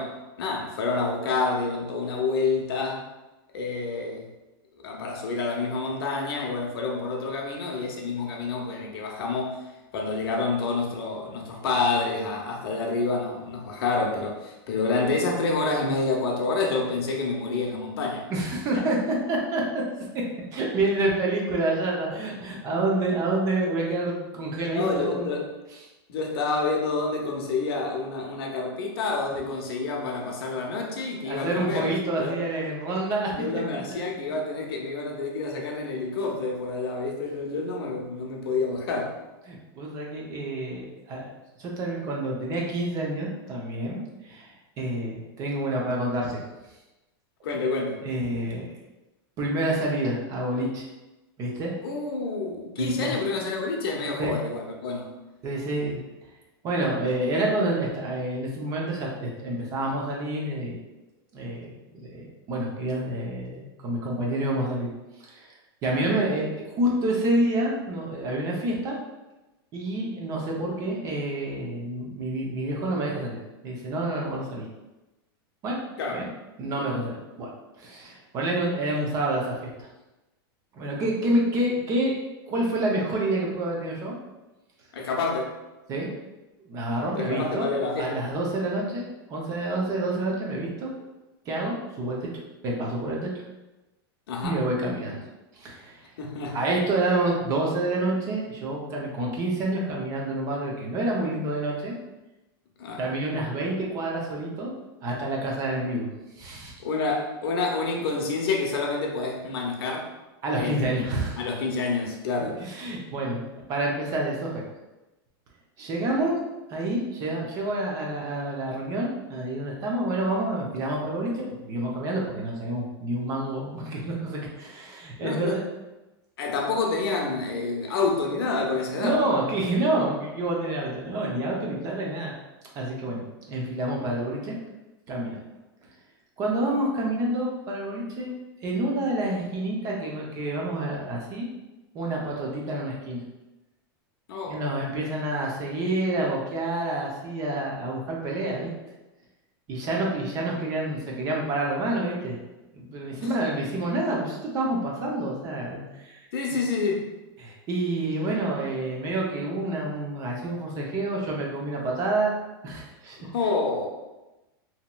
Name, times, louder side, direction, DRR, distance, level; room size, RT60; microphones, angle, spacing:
voice 1, 0.0-3.0 3.5-4.3 4.8-9.6 9.9-18.3 18.7-18.8 24.7-25.4 26.1-32.4 33.3-39.2 47.4-48.0 51.8-55.1 76.0-76.2 84.9-85.5 87.1-88.2 94.3-94.6 96.2-96.6 102.8-103.1 106.8-110.1 110.6-112.6 125.2-125.6 126.4-129.2 144.3-144.6 153.2-153.3 156.3-157.1 163.2-163.9, left 3 dB, 80° left, 1 dB, 0.7 m, -28 dB
voice 2, 18.3-19.8 20.1-20.2 20.5-25.3 31.2-33.3 39.5-41.3 41.6-46.4 48.0-48.7 49.4-50.9 51.4-51.7 52.8-53.1 54.2-54.4 55.4-56.0 56.6-60.8 61.3-61.7 62.1-64.9 65.2-65.5 65.8-69.0 69.7-73.4 73.6-74.7 75.6-75.8 76.1-76.3 76.6-77.5 77.8-79.9 80.7-82.1 82.5-84.2 85.9-86.1 86.7-87.7 88.0-89.0 89.3-91.1 91.5-92.3 92.6-93.3 94.4-95.3 95.5-96.0 96.5-101.9 103.0-104.7 105.0-106.1 106.4-106.7 110.4-111.4 112.5-114.6 115.8-116.4 116.7-125.6 129.0-132.3 132.8-134.6 135.1-135.4 136.4-138.3 138.6-141.5 141.9-143.2 144.5-148.7 149.7-152.4 152.7-156.2 157.4-162.3 162.6-163.2, right 1 dB, 30° right, -2 dB, 0.5 m, -28 dB
2.9 x 2.7 x 2.2 m, 1.0 s
supercardioid pair, 160°, 12 cm